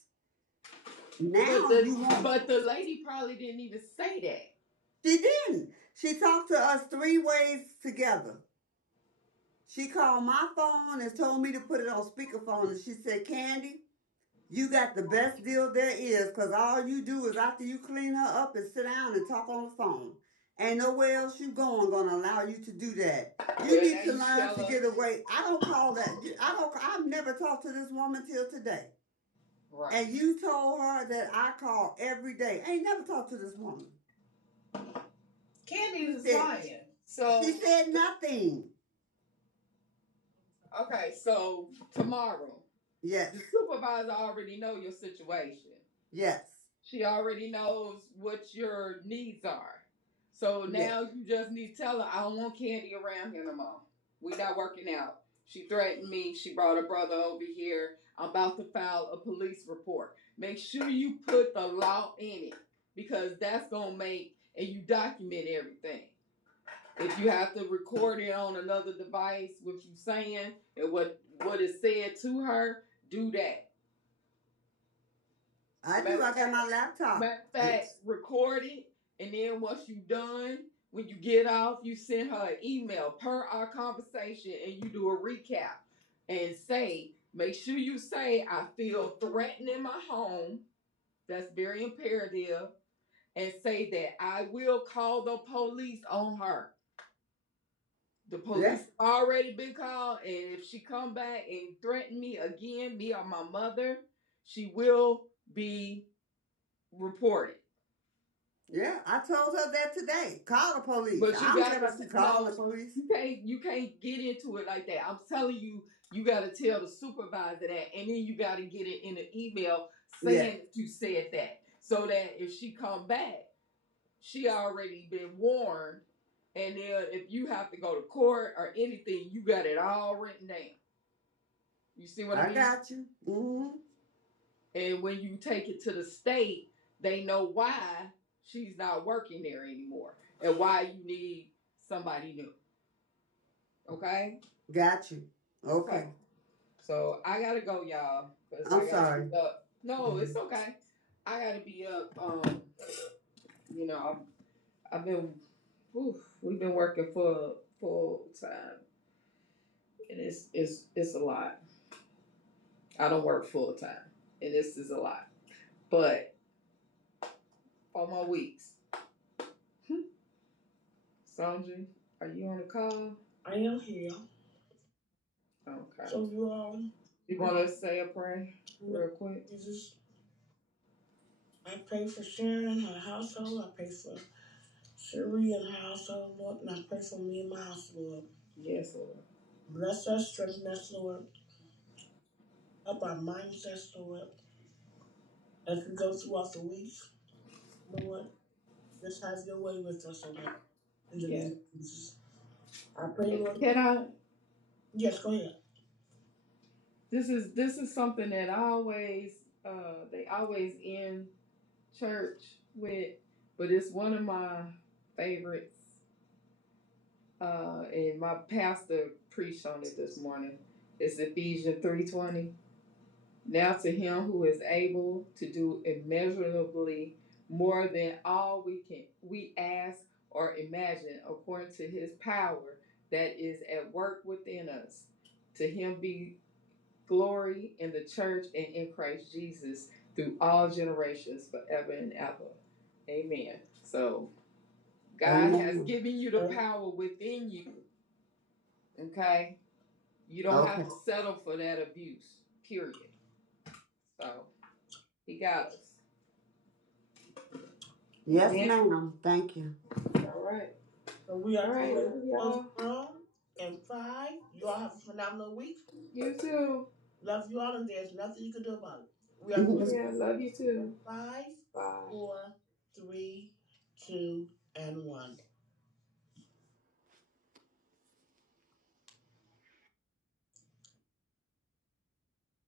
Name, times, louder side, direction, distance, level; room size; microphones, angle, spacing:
voice 1, 0.6-1.2 1.5-4.4 15.1-15.2 23.5-24.7 25.6-26.2 29.7-30.0 34.7-35.0 35.7-36.8 37.1-37.6 40.7-42.6 43.3-45.8 46.8-49.8 50.4-53.8 54.2-55.1 55.5-57.9 58.2-60.1 60.4-62.6 63.0-64.2 64.5-66.0 66.7-72.7 73.1-73.6 76.0-76.6 77.2-78.8 79.2-80.6 80.9-85.7 86.3-87.1 87.3-90.6 91.3-92.7 93.4-96.7 98.3-104.0 104.5-105.2 105.6-106.0 106.9-107.5 111.2-111.9 112.2-112.5 113.0-115.8 116.1-119.8 120.1-121.5 121.8-123.4 124.2-126.0 126.5-130.7 132.0-132.7 134.7-136.6 137.0-138.1 138.4-140.1 140.4-141.4 141.9-142.5 143.9-144.4 145.7-146.0 146.9-149.0 149.3-149.5 149.8-150.7 151.3-153.1 153.7-154.2 154.9-155.4 155.9-157.5 157.8-158.8 160.1-161.5 162.9-164.0 164.4-165.7 165.9-166.3 167.2-167.3 167.9-168.5 168.9-169.0 169.4-169.5 169.9-170.0 171.4-171.9 172.2-173.2 175.7-176.1 177.3-178.5 178.9-179.4 188.6-189.2 197.4-198.0 200.4-200.6 201.2-201.5 202.7-202.8 203.6-204.1 207.1-209.3 209.6-211.3 211.9-213.1 213.6-214.7 215.2-215.6 217.4-220.5 221.0-222.5 223.4-227.1 227.5-229.9 230.3-232.7 233.1-234.9 235.5-236.3 237.1-242.5 243.1-243.6 243.9-244.3 245.1-247.8 249.0-249.5 250.3-252.3 252.6-252.9 253.7-253.8 254.2-254.4 255.3-255.8 257.4-257.7 258.3-258.7 259.9-260.7 261.1-261.2 261.6-262.7 264.6-264.7 265.9-266.8 269.5-270.9 271.7-272.1, left 3 dB, 30° left, 1.3 m, -33 dB
voice 2, 1.2-2.2 5.0-5.7 6.0-8.4 9.7-13.8 14.5-20.1 20.6-23.3 23.6-28.8 29.9-33.9 36.0-36.4 37.4-38.7 43.0-43.3 46.1-46.4 50.7-50.9 75.8-77.2 77.6-77.7 98.5-98.8 108.7-112.9 120.2-120.5 132.3-133.8 144.7-145.2 145.6-146.1 148.6-149.3 150.0-150.3 245.2-245.9 250.5-250.8 258.3-259.7 269.6-269.9, right 2 dB, 40° right, 1.6 m, -30 dB
voice 3, 173.4-174.2 176.1-176.9 178.8-179.0 179.5-179.9 181.6-184.6 185.0-188.2 189.7-191.2 192.8-194.3 195.7-197.1 197.9-198.2 199.0-200.5 201.1-202.1 202.9-203.6 204.9-205.5 246.3-246.6 261.3-262.1 262.4-263.2 263.6-265.7 267.2-269.0 269.4-269.8 270.8-271.5 272.1-272.5 272.9-273.5 274.0-274.5 274.7-275.4, equal, ahead, 4.9 m, -38 dB
7.8 x 7.4 x 3.1 m
head